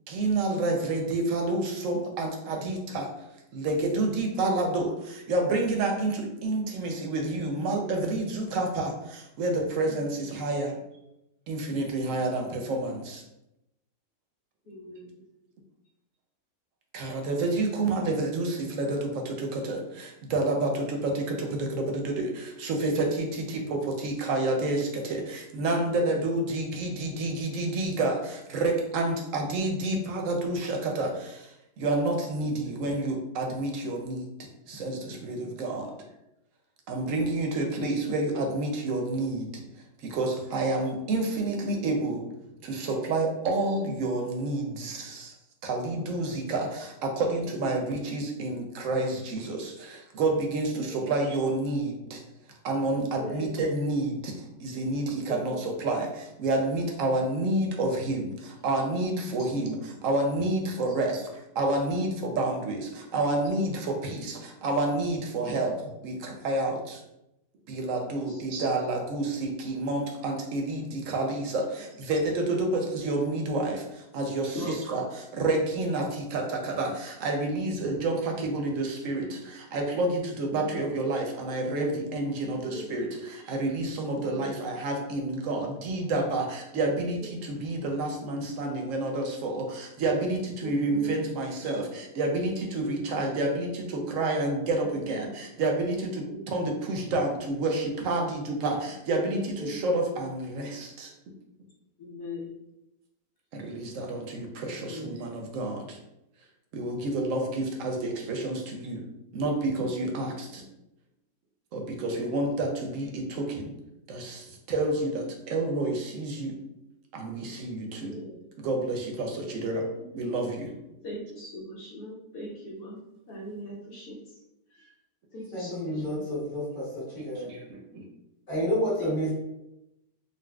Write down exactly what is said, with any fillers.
Gina revredi faluso at adita. Legedudi balado. You are bringing her into intimacy with you. Mal evrizu kapa, where the presence is higher, infinitely higher than performance. You are not needy when you admit your need, says the Spirit of God. I'm bringing you to a place where you admit your need, because I am infinitely able to supply all your needs. Kalidu Zika, according to my riches in Christ Jesus. God begins to supply your need. An unadmitted need is a need he cannot supply. We admit our need of him, our need for him, our need for rest, our need for boundaries, our need for peace, our need for help. We cry out. Biladu ida lagusiki mont ant elidi kalisa. As your midwife, as your sister, Regina Tikatakada. I release a jumper cable in the spirit. I plug it to the battery of your life and I rev the engine of the spirit. I release some of the life I have in God. Didaba, the ability to be the last man standing when others fall. The ability to reinvent myself. The ability to recharge. The ability to cry and get up again. The ability to turn the push down to worship. The ability to shut off and rest. I release that unto you, precious woman of God. We will give a love gift as the expressions to you. Not because you asked, but because we want that to be a token that tells you that Elroy sees you and we see you too. God bless you, Pastor Chidera. We love you. Thank you so much, Ma. Thank you, Ma. I really appreciate it. Thank you so much. Sending you lots of love, Pastor Chidera. And you know what's amazing?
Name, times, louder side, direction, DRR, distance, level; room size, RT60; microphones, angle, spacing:
voice 1, 0.1-3.1 3.5-10.8 11.5-13.2 16.9-34.2 34.7-35.9 36.9-39.6 40.0-42.3 42.6-45.3 45.6-52.2 52.6-65.7 66.0-67.0 67.7-101.1 103.5-106.0 106.7-109.0 109.3-110.6 111.7-113.7 114.1-116.6 117.1-118.2 118.6-119.9 120.1-120.7 127.4-128.0, right 2 dB, 70° right, 2 dB, 0.9 m, -29 dB
voice 2, 12.1-12.5 14.7-15.2 19.5-19.6 32.6-32.8 48.0-48.1 50.7-51.1 52.9-53.5 55.3-55.7 65.4-65.5 68.3-68.4 74.5-74.8 80.5-81.0 82.4-83.0 84.1-84.5 87.1-87.3 90.6-91.2 92.8-93.3 94.9-95.4 96.3-96.7 99.3-99.8 102.0-102.5 104.7-105.1 117.8-118.4 119.5-119.7 121.0-123.0 123.3-124.2 124.8-124.9 125.3-126.2 127.1-127.2 129.0-129.3, left 1 dB, 80° left, -5 dB, 1.2 m, -41 dB
voice 3, 125.5-127.5 128.5-129.3, equal, 35° left, -9 dB, 1.6 m, -29 dB
4.0 x 2.4 x 2.2 m, 0.86 s
omnidirectional pair, 1.6 m